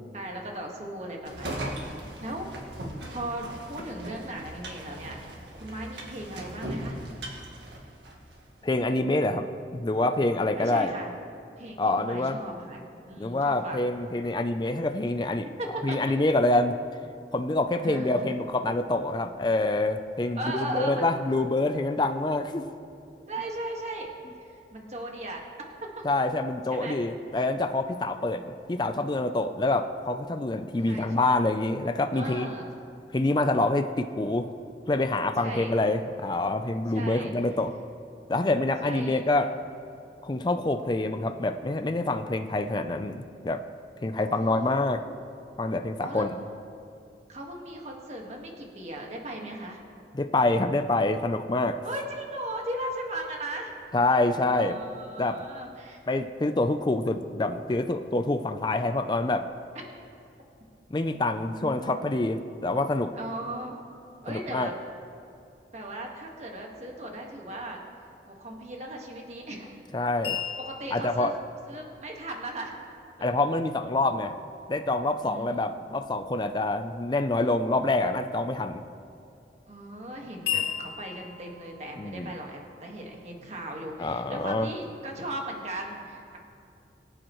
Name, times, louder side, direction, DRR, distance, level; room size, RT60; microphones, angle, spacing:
voice 1, 0.1-2.5 3.1-5.2 5.5-7.0 10.5-11.1 11.6-13.9 15.6-16.0 17.8-18.3 20.3-21.0 23.3-24.1 24.4-25.4 26.7-27.0 30.8-31.3 32.1-32.7 35.4-35.8 36.8-37.3 38.8-39.2 44.1-44.7 46.0-46.3 47.3-49.8 51.8-53.7 54.5-56.0 61.5-61.9 63.1-63.8 64.2-64.7 65.7-67.8 68.3-69.8 70.6-71.3 71.7-72.8 75.2-75.9 79.7-86.4, right 1 dB, 40° right, 0 dB, 1.6 m, -37 dB
sound 1, 1.2-8.4, right 1 dB, 85° right, 1.7 m, -39 dB
voice 2, 8.6-9.5 9.7-10.9 11.8-12.4 13.2-15.5 15.8-16.8 17.3-22.7 26.0-32.5 33.1-34.5 34.9-37.7 38.3-39.5 40.2-43.6 44.0-45.0 45.6-46.3 50.1-51.8 53.9-54.8 55.2-55.4 56.1-59.5 60.9-63.1 64.3-64.7 69.9-70.4 70.9-71.3 73.2-74.3 74.7-78.8 82.0-82.3 84.0-84.7, left 2 dB, 25° left, 7 dB, 0.4 m, -26 dB
sound 2, 70.2-74.2 80.5-83.2, left 9 dB, 65° left, 2.9 m, -37 dB
22.5 x 8.9 x 3.1 m, 2.6 s
head